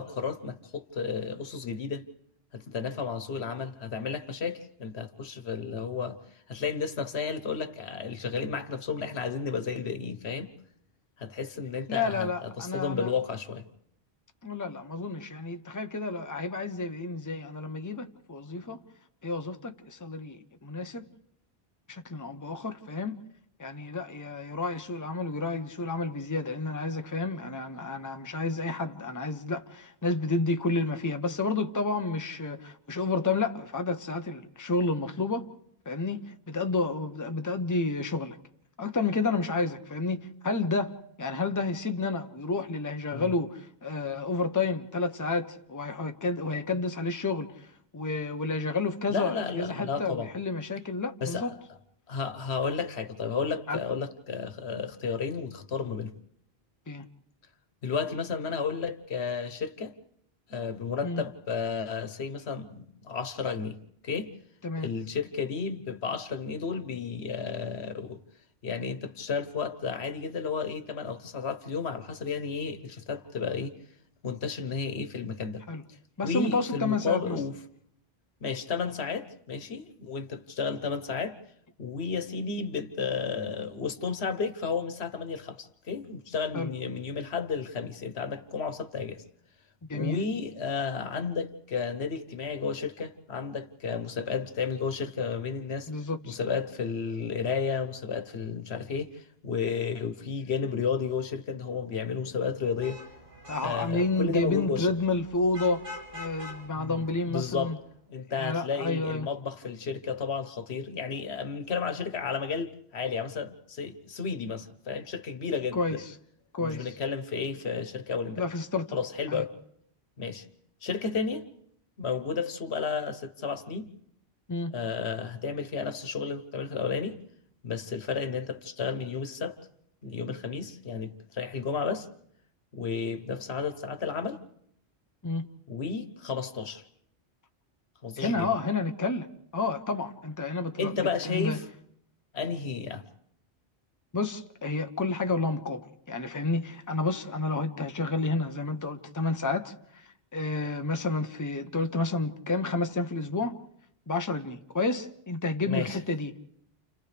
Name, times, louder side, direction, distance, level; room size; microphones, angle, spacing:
voice 1, 0.0-2.0 2.5-6.2 6.5-10.5 11.2-13.6 43.1-43.3 49.1-50.3 51.2-51.6 52.1-56.1 57.8-60.0 60.5-63.8 64.0-64.3 64.8-68.2 68.6-73.7 74.2-75.6 75.9-76.0 76.2-77.5 78.4-81.4 81.8-89.2 89.9-95.9 96.2-103.0 103.6-104.9 106.7-107.7 108.1-116.0 116.6-118.4 118.9-119.5 120.2-120.5 120.8-121.5 122.0-123.9 124.7-127.2 127.6-129.6 130.0-132.1 132.7-134.4 135.7-136.8 138.0-138.5 140.8-141.6 142.3-143.0 155.7-156.0, left 5 dB, 90° left, 1.4 m, -32 dB
voice 2, 11.9-13.1 14.4-18.8 19.2-21.1 21.9-23.2 23.6-35.5 35.9-38.4 38.8-47.5 47.9-51.6 53.7-53.8 56.9-57.1 61.0-61.2 64.6-64.9 75.7-75.8 76.2-77.4 86.5-86.7 89.9-90.2 95.9-96.4 103.5-105.9 106.1-107.8 108.3-109.3 115.7-116.0 116.5-116.9 118.4-119.0 119.3-119.4 124.5-124.7 135.2-135.5 138.2-139.3 139.5-141.6 144.1-153.6 154.1-156.4, left 3 dB, 20° left, 0.8 m, -30 dB
Vehicle horn car horn honking / Traffic noise roadway noise, 102.6-107.9, left 1 dB, 30° right, 3.6 m, -46 dB
30.0 x 29.5 x 3.4 m
omnidirectional pair, 1.1 m